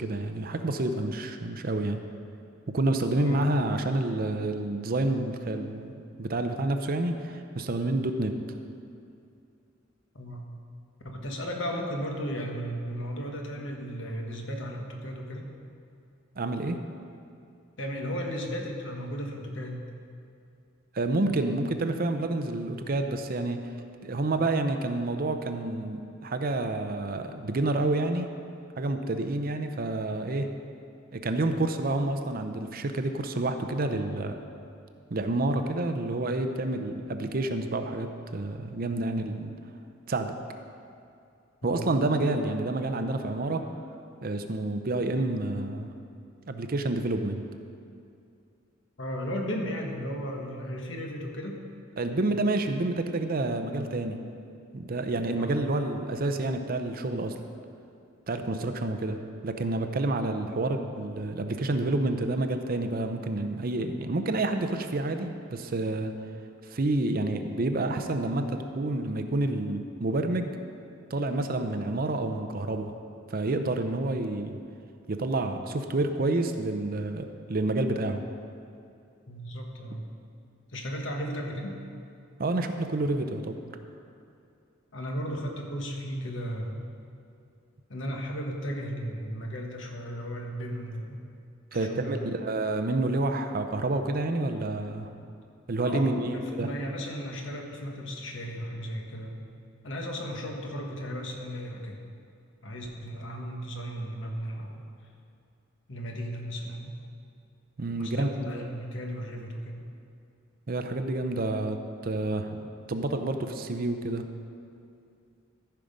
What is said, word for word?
كده يعني حاجة بسيطة مش مش قوي يعني. وكنا مستخدمين معاها عشان ال- الديزاين بتاع البتاع نفسه يعني، مستخدمين دوت نت. اه، انا كنت اسالك بقى، ممكن برضو يعني بال- بالموضوع ده تعمل آه، نسبات على الاوتوكاد وكده؟ اعمل ايه؟ تعمل اللي هو النسبات اللي بتبقى موجوده في الاوتوكاد. آه، ممكن ممكن تعمل فيها بلجنز الاوتوكاد، بس يعني هما بقى يعني كان الموضوع كان حاجه بيجنر قوي يعني، حاجه مبتدئين يعني، فايه كان ليهم كورس بقى هم اصلا عند في الشركه دي، كورس لوحده كده لل- لعماره كده، اللي هو ايه تعمل ابلكيشنز بقى وحاجات آه، جامده يعني ال- تساعدك. هو اصلا ده مجال يعني، ده مجال عندنا في عماره، آه، اسمه بي اي ام ابلكيشن ديفلوبمنت. اه، اللي هو البيم يعني، اللي هو اللي فيه ريفت وكده. البيم ده ماشي، البيم ده كده كده مجال تاني، ده يعني المجال اه، اللي هو الاساسي يعني بتاع الشغل اصلا، بتاع الكونستراكشن وكده. لكن انا بتكلم على الحوار الابلكيشن ديفلوبمنت، ده مجال تاني بقى، ممكن إن اي يعني ممكن اي حد يخش فيه عادي، بس آه، في يعني بيبقى احسن لما انت تكون لما يكون المبرمج طالع مثلا من عمارة او من كهرباء، فيقدر ان هو ي- يطلع سوفت وير كويس لل- للمجال بتاعه. بالظبط. اه، انت اشتغلت على ريفت قبل كده؟ اه انا شغلي كله ريفيت يعتبر. انا برضو خدت كورس فيه كده، ان انا حابب اتجه للمجال ده شويه، اللي هو البيم آه، والشغل ده. تعمل آه، منه لوح كهرباء وكده يعني، ولا اللي هو الام اه، ان اي وكده؟ يعني مثلا اشتغل في مكتب استشاري او حاجه زي كده. انا عايز اصلا مشروع التخرج بتاعي بس لما يبقى كده، عايز اعمل ديزاين لمبنى او لمدينه مثلا، مم، جامد. واستخدم بقى الاوتوكاد والريفت وكده. هي الحاجات دي جامدة، ت- تظبطك برضو في السي في وكده.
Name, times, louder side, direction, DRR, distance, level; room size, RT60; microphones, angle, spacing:
voice 1, 0.0-2.0 2.7-8.4 16.4-16.8 20.9-23.7 24.0-28.3 28.8-30.5 31.1-34.4 35.1-39.6 40.1-40.4 41.6-43.6 44.2-45.9 46.5-47.4 52.0-54.2 54.7-57.3 58.3-66.1 66.6-70.5 71.1-72.9 73.3-74.6 75.1-78.2 82.4-83.6 91.7-95.1 95.7-96.7 107.8-108.7 110.7-111.8 112.0-114.3, right 2 dB, 45° right, 7 dB, 0.6 m, -29 dB
voice 2, 10.1-10.5 11.0-15.5 17.8-19.8 41.6-41.9 49.0-51.6 55.4-55.5 79.3-80.1 80.7-81.8 84.9-86.9 87.9-91.2 91.7-92.4 95.8-99.3 99.8-102.0 102.6-104.9 105.9-107.0 108.0-109.8, equal, 65° left, 1 dB, 1.3 m, -35 dB
14.0 x 5.7 x 5.2 m, 2.5 s
head